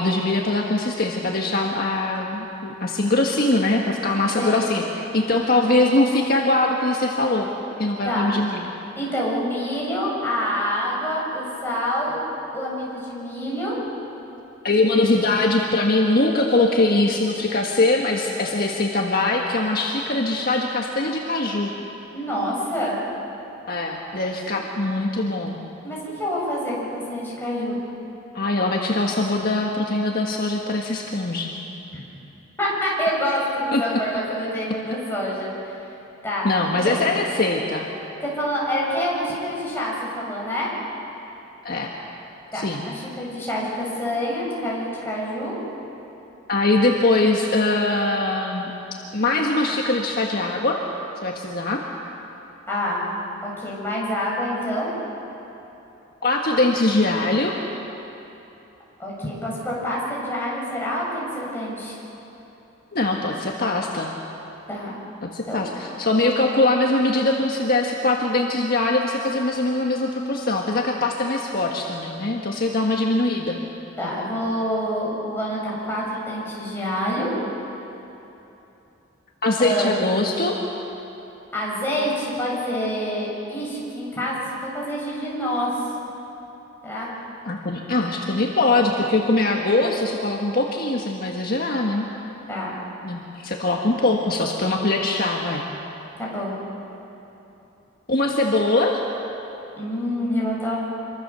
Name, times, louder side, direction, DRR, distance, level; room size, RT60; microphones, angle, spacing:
voice 1, 0.0-7.5 7.8-8.7 14.6-21.7 23.7-25.6 28.3-31.5 33.7-34.0 36.4-37.9 41.6-41.9 42.5-42.8 46.5-48.7 49.1-50.8 51.2-51.8 56.2-57.5 62.9-64.1 65.2-73.6 79.4-80.6 87.5-92.1 93.0-95.6 98.1-99.0, left 2 dB, 50° left, 0 dB, 1.6 m, -22 dB
voice 2, 4.3-4.7 5.5-5.6 8.0-8.3 9.0-12.2 12.5-13.8 22.1-23.0 25.8-27.8 32.6-35.5 36.2-36.5 36.8-36.9 38.2-40.7 42.5-45.6 52.7-53.1 53.4-54.9 59.0-61.9 64.7-65.0 65.5-65.6 74.0-77.3 79.6-79.9 81.5-85.7 86.8-87.1 92.5-92.7 96.2-96.5 99.8-100.7, equal, 10° left, -5 dB, 6.7 m, -27 dB
26.5 x 23.5 x 6.9 m, 3.0 s
head